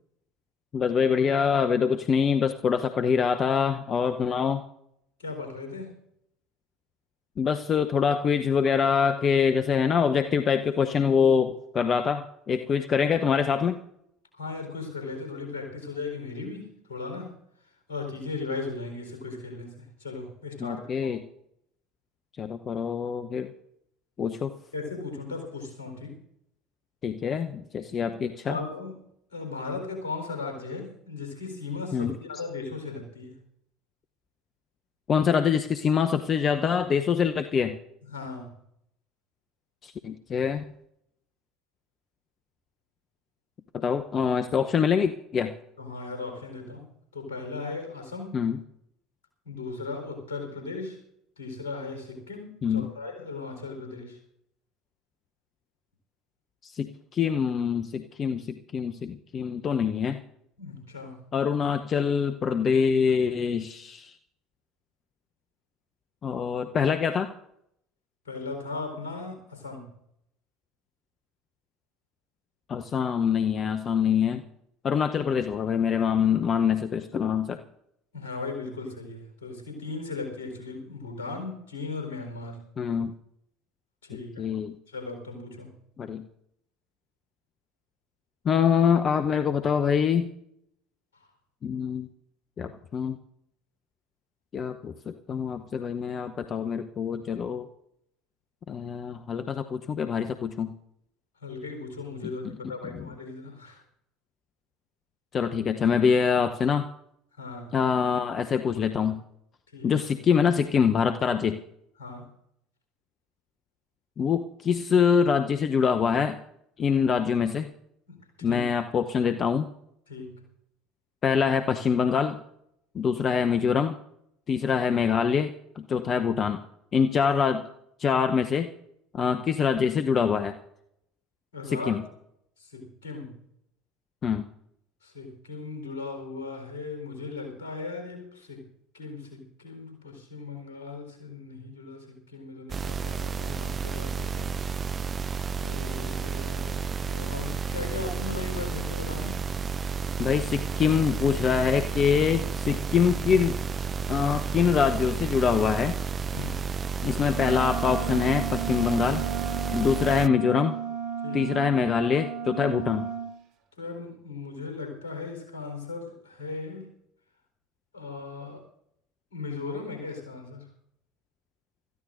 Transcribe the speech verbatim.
बस भाई बढ़िया। अभी तो कुछ नहीं, बस थोड़ा सा पढ़ ही रहा था। और सुनाओ। क्या पढ़ रहे थे? बस थोड़ा क्विज वगैरह के जैसे है ना, ऑब्जेक्टिव टाइप के क्वेश्चन वो कर रहा था। एक क्विज करेंगे तुम्हारे साथ में। हाँ यार, क्विज कर लेते, थोड़ी प्रैक्टिस हो जाएगी मेरी भी। थोड़ा ना अ, चीज़ें रिवाइज हो जाएंगी इससे क्विज खेलने से। चलो स्टार्ट ओके, करता हूँ। चलो करो फिर। पूछो। कैसे पूछूं? टफ पूछता हूँ, ठीक। ठीक है, जैसी आपकी इच्छा। आप अ, भारत का कौन सा राज्य है जिसकी सीमा सबसे हम्म। ज़्यादा देशों से लगती है? कौन सा राज्य जिसकी सीमा सबसे ज्यादा देशों से लगती है? हाँ। ठीक है, बताओ। अ, इसके ऑप्शन मिलेंगे क्या? तो हाँ यार, ऑप्शन देता हूँ। तो पहला है असम, हम्म। दूसरा उत्तर प्रदेश, तीसरा है सिक्किम, हम्म। चौथा है अरुणाचल प्रदेश। सिक्किम। सिक्किम सिक्किम सिक्किम तो नहीं है। अच्छा। अरुणाचल प्रदेश। और पहला क्या था? पहला था अपना असम। असम नहीं है, असम नहीं है। अरुणाचल प्रदेश होगा भाई, मेरे मान मानने से तो इसका आंसर। हाँ भाई, बिल्कुल सही है। तो इसकी तीन से लगती है एक्चुअली, भूटान, चीन और म्यांमार। हम्म। ठीक है। ठीक। चलो अब तुम पूछो। बढ़िया। हाँ, आप मेरे को बताओ भाई। हम्म, क्या पूछूं? क्या पूछ सकता हूँ आपसे भाई मैं, आप बताओ मेरे को, चलो। अ, हल्का सा पूछूं क्या भारी सा पूछूं? हल्के ही पूछो, मुझे तो नहीं पता भाई तुम्हारे जितना। चलो ठीक है, अच्छा मैं भी आपसे ना हाँ। अ, ऐसे पूछ लेता हूँ। ठीक जो है। सिक्किम है ना, सिक्किम भारत का राज्य, हाँ। वो किस राज्य से जुड़ा हुआ है? इन राज्यों में से मैं ठीक। आपको ऑप्शन देता हूँ। ठीक। पहला है पश्चिम बंगाल, दूसरा है मिजोरम, तीसरा है मेघालय, चौथा है भूटान। इन चार राज चार में से अ, किस राज्य से जुड़ा हुआ है सिक्किम? राज सिक्किम। हम्म। सिक्किम जुड़ा हुआ है, मुझे लगता है यार, ये सिक्किम सिक्किम पश्चिम बंगाल से नहीं जुड़ा, सिक्किम में तो नहीं जुड़ा। और पहले आपने क्या बोला था सबसे पहले? भाई सिक्किम पूछ रहा है कि सिक्किम किन अ, किन राज्यों से जुड़ा हुआ है। हम्म। इसमें पहला आपका ऑप्शन है पश्चिम बंगाल, दूसरा है मिजोरम, ठीक। तीसरा है मेघालय, चौथा है भूटान। तो यार, मुझे लगता है इसका आंसर है अ, मिजोरम है क्या इसका आंसर?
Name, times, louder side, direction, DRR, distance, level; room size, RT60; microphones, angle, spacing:
voice 1, 0.7-4.6 7.4-13.8 20.6-21.2 22.4-23.5 24.2-24.5 27.0-28.6 31.9-32.2 35.1-37.8 39.8-40.6 43.7-45.5 48.3-48.6 52.6-52.9 56.6-60.2 61.3-64.1 66.2-67.3 72.7-74.4 74.8-77.6 82.8-83.1 84.4-84.8 86.0-86.2 88.4-90.3 91.6-92.1 92.6-93.2 94.5-97.7 98.7-100.7 105.3-106.9 107.7-109.2 109.8-111.6 114.2-116.4 116.8-117.7 118.4-119.7 121.2-122.4 122.9-124.0 124.5-126.7 126.9-127.7 128.0-128.7 129.1-130.6 131.7-132.0 134.2-134.5 150.2-153.6 154.1-156.0 157.0-159.2 159.7-160.7 161.3-163.1, left 6 dB, 40° left, 8 dB, 0.8 m, -25 dB
voice 2, 5.2-6.1 14.3-21.2 24.7-26.2 28.5-29.0 29.3-33.4 38.1-38.6 45.8-48.4 49.4-51.0 51.4-54.2 60.6-61.3 68.2-69.9 78.1-82.6 84.0-84.5 84.9-85.8 91.1-91.3 101.4-103.8 107.3-107.7 109.7-110.0 112.0-112.3 118.1-118.6 120.1-120.4 131.5-131.9 132.6-133.4 135.0-138.7 138.9-144.5 145.6-149.5 156.3-156.7 159.7-159.9 161.2-161.5 163.8-167.0 167.9-168.7 169.3-170.7, left 4 dB, 75° left, 4 dB, 4.3 m, -37 dB
sound 1, 142.7-160.3, right 5 dB, 30° right, 0.5 m, -31 dB
Wind instrument woodwind instrument, 157.3-163.4, right 7 dB, 60° right, 1.8 m, -33 dB
26.0 x 14.5 x 2.6 m, 0.76 s
figure-of-eight pair, 60°, 0 cm